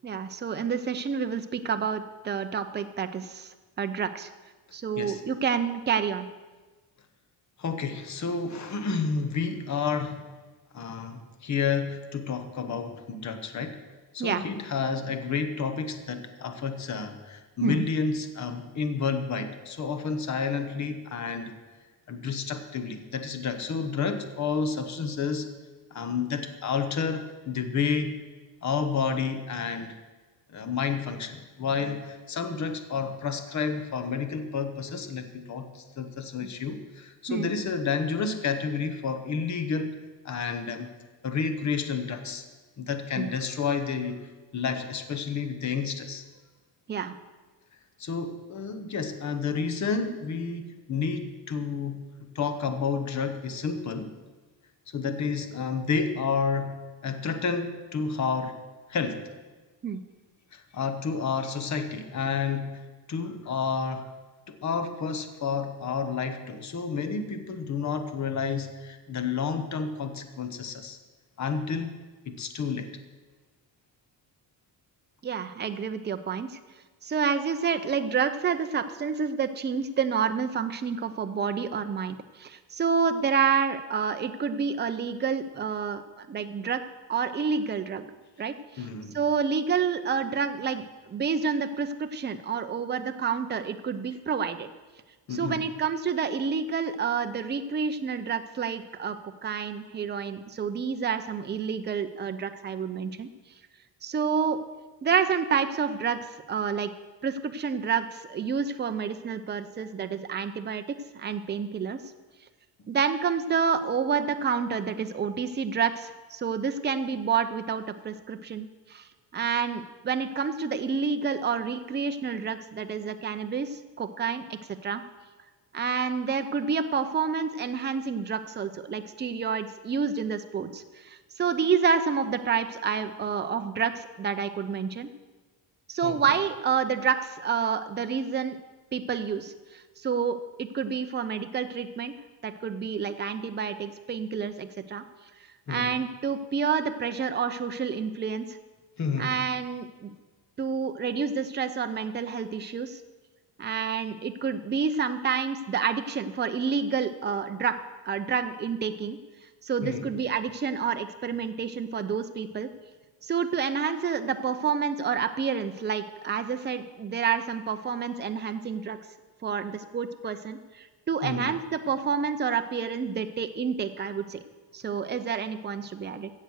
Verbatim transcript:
Yeah, so in this session, we will speak about the topic that is uh, drugs. So Yes. you can carry on. Okay, so we are uh, here to talk about drugs, right? So Yeah. it has a great topics that affects uh, Hmm. millions um, in worldwide, so often silently and destructively. That is drugs. So drugs are substances um, that alter the way our body and uh, mind function. While some drugs are prescribed for medical purposes, let me talk that, that's an issue. So there is Hmm. a dangerous category for illegal and um, recreational drugs that can Hmm. destroy the lives, especially with the youngsters. Yeah. So uh, yes, uh, the reason we need to talk about drug is simple. So that is, um, they are a threat to our health, Hmm. uh, to our society, and to our to our first for our life too. So many people do not realize the long term consequences until it's too late. Yeah, I agree with your points. So as you said, like drugs are the substances that change the normal functioning of a body or mind. So there are, uh, it could be a legal, uh, like drug or illegal drug, right? So Hmm. legal uh, drug, like based on the prescription or over the counter, it could be provided. So when it Hmm. comes to the illegal, uh, the recreational drugs like uh, cocaine, heroin, so these are some illegal uh, drugs I would mention. So there are some types of drugs uh, like prescription drugs used for medicinal purposes, that is antibiotics and painkillers. Then comes the over the counter, that is O T C drugs. So this can be bought without a prescription. And when it comes to the illegal or recreational drugs, that is the cannabis, cocaine, et cetera. And there could be a performance enhancing drugs also, like steroids used in the sports. So these are some of the types I, uh, of drugs that I could mention. So why Okay. uh, the drugs, uh, the reason people use? So it could be for medical treatment, that could be like antibiotics, painkillers, et cetera. And Hmm. to peer the pressure or social influence, Hmm. and to reduce the stress or mental health issues. And it could be sometimes the addiction for illegal uh, drug uh, drug intaking. So this could be Hmm. addiction or experimentation for those people. So to enhance uh, the performance or appearance, like as I said, there are some performance enhancing drugs for the sports person. To enhance the Hmm. performance or appearance they ta- intake, I would say. So is there any points to be added?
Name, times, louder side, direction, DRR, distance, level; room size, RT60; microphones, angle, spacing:
voice 1, 0.0-3.5 3.8-4.3 4.7-6.3 14.2-14.4 17.6-17.8 37.3-37.5 43.2-43.3 46.9-47.1 59.8-60.0 75.2-76.6 77.0-86.8 87.1-88.1 88.4-88.9 89.1-94.7 95.3-99.2 99.4-103.3 104.0-104.6 105.0-106.2 106.5-106.9 107.2-112.0 112.9-119.0 119.3-125.0 125.7-135.1 135.9-138.6 138.9-142.1 142.4-145.0 145.7-148.6 149.2-150.1 150.6-153.0 153.6-157.8 158.1-159.2 159.6-162.7 163.2-169.0 169.4-174.4 174.7-176.3, right 6 dB, 25° right, 8 dB, 0.6 m, -29 dB
voice 2, 7.6-10.2 10.7-13.8 14.1-21.5 22.1-25.5 25.9-28.2 28.6-30.0 30.5-40.0 40.2-40.9 41.2-42.4 42.8-44.3 44.5-46.3 48.0-54.1 54.9-56.7 57.0-58.6 58.9-59.3 60.5-62.8 63.1-64.0 64.5-71.0 71.4-71.9 72.3-72.9 88.8-89.2 95.3-95.6 136.0-136.2 145.7-145.9 149.0-149.4 159.8-160.1 171.2-171.5, left 5 dB, 40° left, 8 dB, 1.0 m, -30 dB
15.0 x 7.9 x 6.4 m, 1.3 s
cardioid pair, 165°, 45 cm